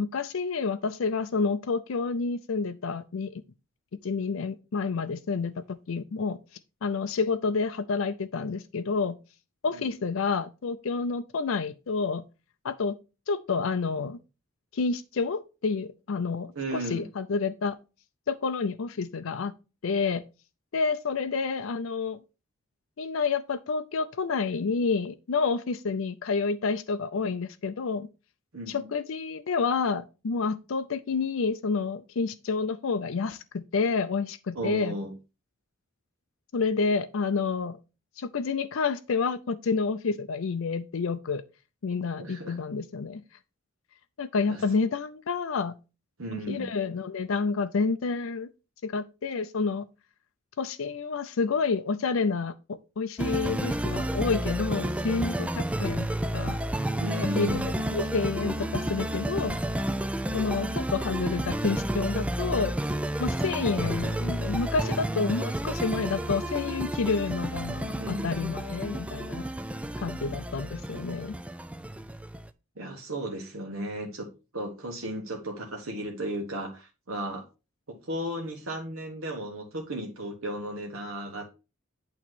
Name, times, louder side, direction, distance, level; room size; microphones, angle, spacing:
voice 1, 0.0-3.4 4.0-6.4 6.8-9.2 9.6-12.2 12.6-12.9 13.3-14.2 14.7-17.8 18.3-19.5 19.8-20.2 20.7-22.2 23.0-28.1 28.7-35.0 36.5-37.8 38.2-41.4 41.8-43.2 44.2-45.8 46.3-48.5 48.8-49.9 50.6-56.1 56.3-56.6 57.4-59.6 60.3-62.7 63.2-69.5 70.0-71.3, left 4 dB, 70° left, 0.5 m, -29 dB
voice 2, 16.5-17.0 28.5-28.8 34.5-35.1 42.2-42.5 44.5-44.6 46.2-46.7 57.0-57.7 68.0-68.5 72.8-74.3 74.5-77.4 77.9-81.5, right 1 dB, 80° right, 1.2 m, -35 dB
sound 1, 53.2-72.5, right 1 dB, 5° right, 0.3 m, -31 dB
8.6 x 3.0 x 6.1 m
head